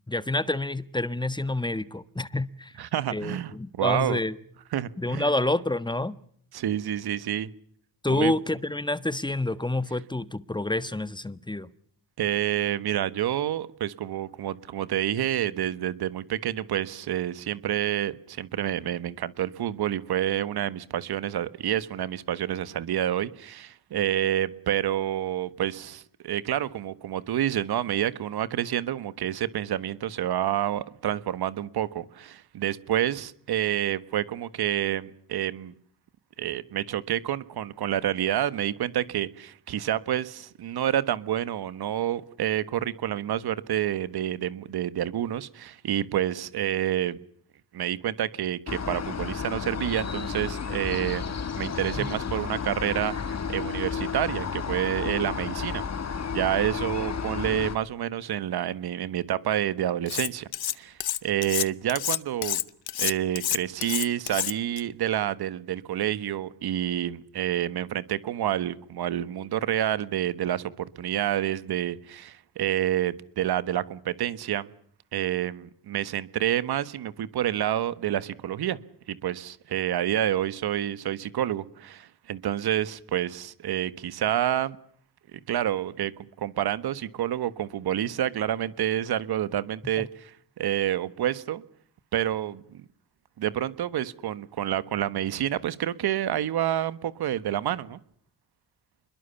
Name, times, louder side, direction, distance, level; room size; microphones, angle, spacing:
voice 1, 0.1-2.7 3.1-4.4 5.0-6.2 8.0-11.7 52.0-52.1 90.0-90.1, left 2 dB, 10° left, 1.3 m, -28 dB
voice 2, 2.8-4.2 4.7-5.3 6.5-7.5 8.1-8.3 12.2-35.7 36.4-47.2 47.7-51.3 51.6-55.8 56.3-60.5 60.7-62.6 63.0-74.7 75.1-78.8 79.1-84.8 85.3-91.6 92.1-92.6 93.4-98.0, right 11 dB, 80° right, 1.5 m, -28 dB
sound 1, 48.7-57.8, left 6 dB, 45° left, 1.8 m, -32 dB
Cutlery silverware, 60.1-60.7 61.0-64.8, left 12 dB, 75° left, 1.0 m, -28 dB
27.0 x 22.0 x 7.0 m
cardioid pair, 80°, 38 cm